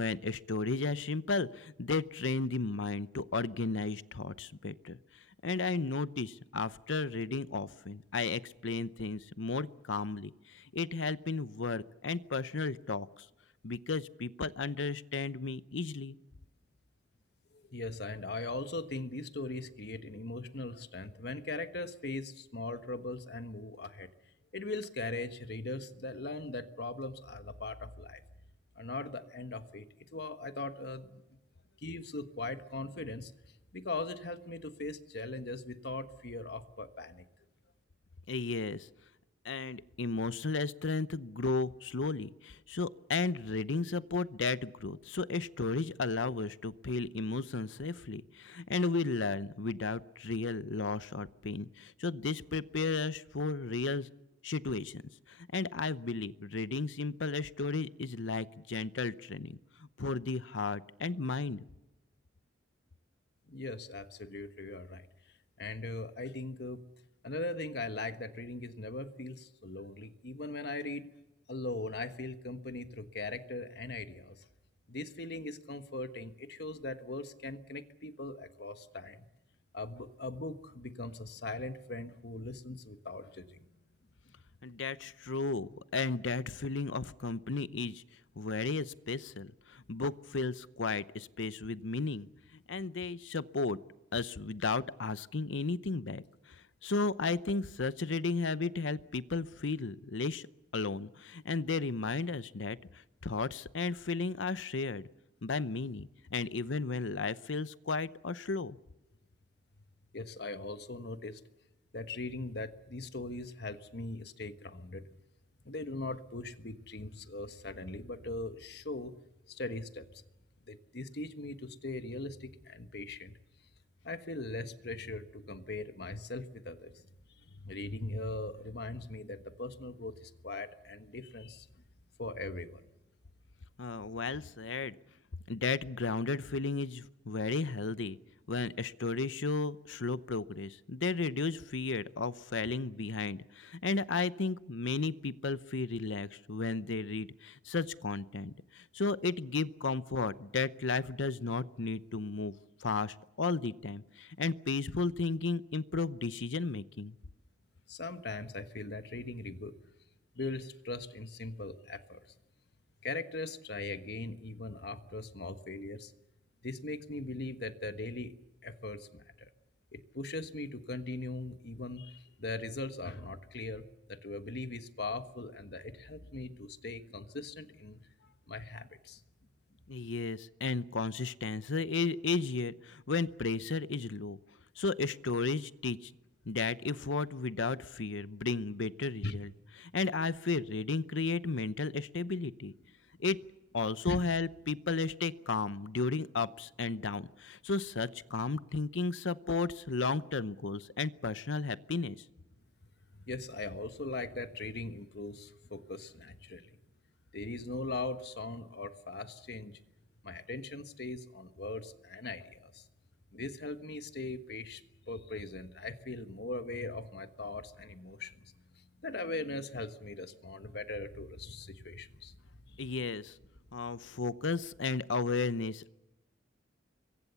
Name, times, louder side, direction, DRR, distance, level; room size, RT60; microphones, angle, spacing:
voice 1, 0.0-5.0 5.4-13.1 13.6-16.2 38.3-38.9 39.4-54.1 54.4-55.0 55.3-59.6 60.0-61.6 84.6-88.0 88.4-93.8 94.1-96.6 96.8-100.5 100.7-102.8 103.2-105.1 105.4-108.8 133.8-135.0 135.5-138.2 138.5-152.5 152.8-157.2 179.9-184.4 184.8-186.1 186.5-189.5 189.8-192.7 193.2-193.4 193.7-202.2 222.8-223.3 223.7-225.9, left 4 dB, 90° left, 16 dB, 0.8 m, -34 dB
voice 2, 17.5-24.1 24.5-28.2 28.7-31.2 31.8-33.3 33.7-37.2 63.5-65.1 65.6-66.8 67.2-71.1 71.5-74.4 74.9-79.3 79.7-83.6 110.1-111.4 111.9-115.1 115.6-119.1 119.5-120.2 120.7-123.4 124.0-131.8 132.2-132.8 157.9-159.7 160.3-162.3 163.0-166.1 166.6-168.3 168.6-169.5 169.9-179.2 189.2-189.3 194.0-194.2 203.1-206.8 207.3-209.8 210.2-212.9 213.3-222.4 222.7-222.8, left 2 dB, 60° left, 10 dB, 1.3 m, -40 dB
26.0 x 22.5 x 7.0 m, 0.98 s
head